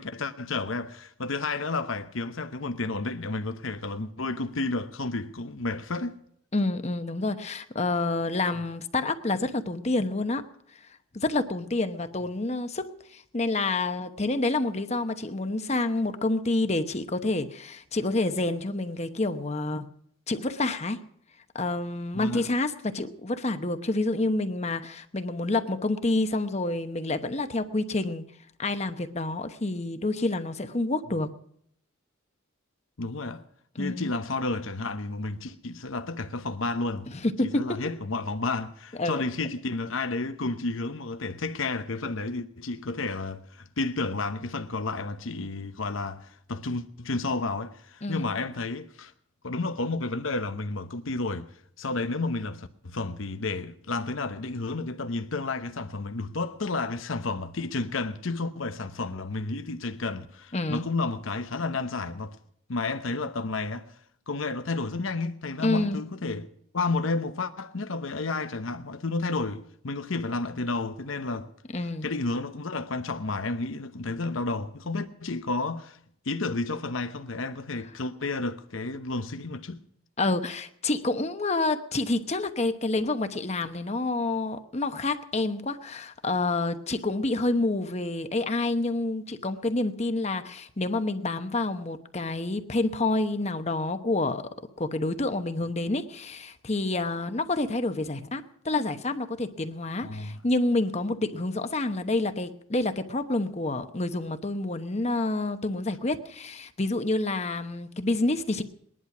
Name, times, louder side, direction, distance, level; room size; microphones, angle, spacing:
voice 1, 0.0-6.2 22.1-22.4 33.0-33.4 33.8-37.1 37.4-49.1 49.4-51.5 51.8-62.4 62.7-63.9 64.3-66.5 66.7-71.5 72.0-76.0 76.2-79.8 100.0-100.4, left 3 dB, 80° left, 0.9 m, -31 dB
voice 2, 6.5-10.4 11.1-19.9 20.3-21.0 21.5-28.2 28.6-31.3 33.8-34.1 37.2-37.8 39.0-39.2 48.0-48.4 60.5-60.9 65.6-66.0 71.7-72.1 80.2-94.4 94.8-108.6, left 2 dB, 35° left, 1.0 m, -28 dB
20.0 x 11.0 x 6.1 m
head